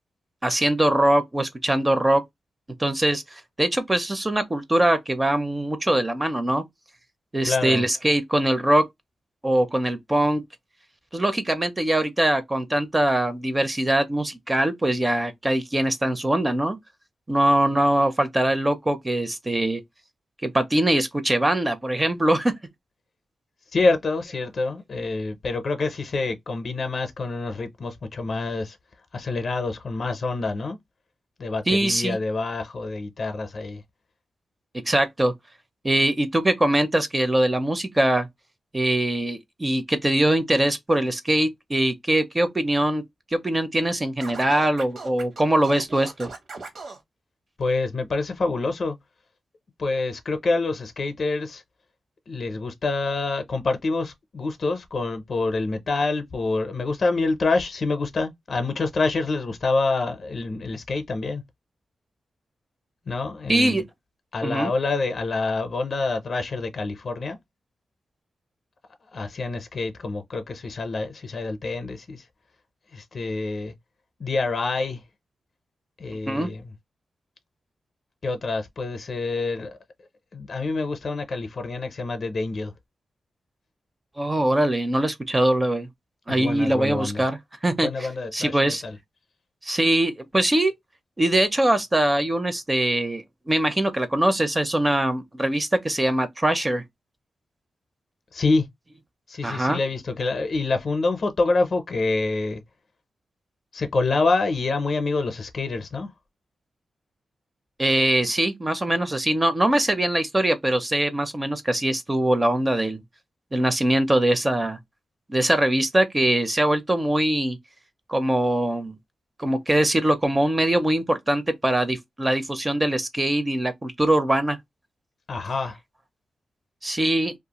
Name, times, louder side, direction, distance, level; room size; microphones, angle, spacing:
voice 1, 0.4-2.2 2.8-6.6 7.3-8.9 9.4-10.4 11.1-16.8 17.3-19.8 20.4-22.5 31.7-32.2 34.9-35.3 35.8-38.3 38.7-43.0 43.3-46.3 63.5-63.8 64.4-64.7 76.3-76.5 84.2-85.9 86.3-88.8 89.6-90.7 91.2-96.8 99.4-99.8 107.8-113.0 113.5-114.8 115.3-117.6 118.1-118.9 119.4-124.6 126.8-127.3, right 1 dB, 20° right, 0.4 m, -22 dB
voice 2, 7.5-7.8 23.7-28.8 29.1-30.8 31.4-33.8 47.6-49.0 49.8-51.6 52.3-61.4 63.1-63.8 64.3-67.4 69.1-72.2 72.9-73.7 74.2-75.0 76.0-76.7 78.2-79.8 80.3-82.7 86.3-87.3 87.8-89.0 98.3-98.7 99.3-102.6 103.7-106.1 125.3-125.8, left 3 dB, 55° left, 0.5 m, -26 dB
Scratching (performance technique), 44.2-47.0, right 3 dB, 65° right, 0.9 m, -38 dB
2.4 x 2.3 x 2.8 m
wide cardioid pair, 110°, 0 cm